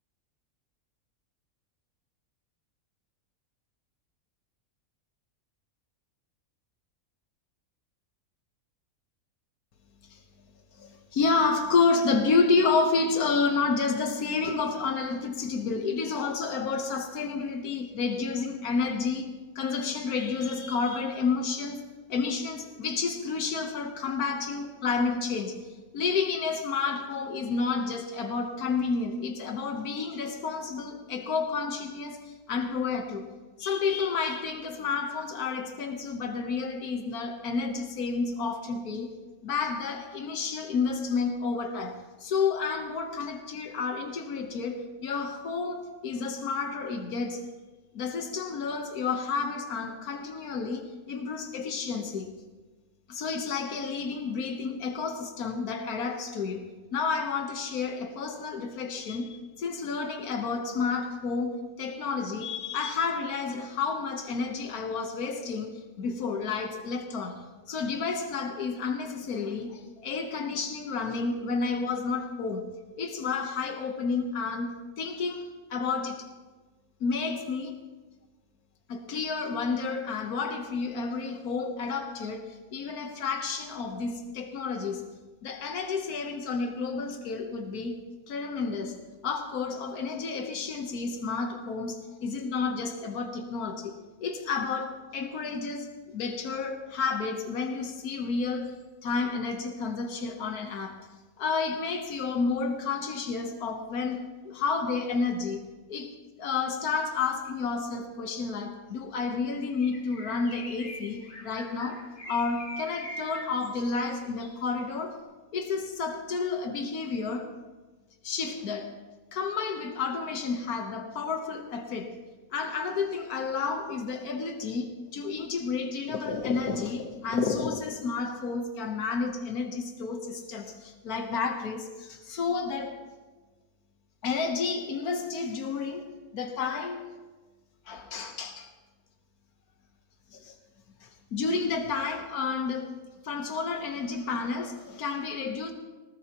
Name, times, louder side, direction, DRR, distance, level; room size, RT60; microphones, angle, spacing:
voice 1, 10.7-21.8 22.1-25.6 25.9-33.3 33.6-39.1 39.4-47.4 47.9-52.3 53.1-56.6 56.9-72.6 73.0-76.3 77.0-77.8 78.9-85.1 85.4-93.9 94.2-101.0 101.4-105.6 105.9-106.1 106.4-115.2 115.5-117.5 118.2-119.0 119.3-122.1 122.5-133.0 134.2-137.1 137.9-138.7 140.3-140.6 141.0-143.0 143.2-145.7, left 4 dB, 85° left, 5 dB, 1.6 m, -30 dB
Bird, 109.7-114.6, left 1 dB, 35° left, 1.8 m, -43 dB
19.5 x 19.5 x 3.0 m, 1.3 s
omnidirectional pair, 1.5 m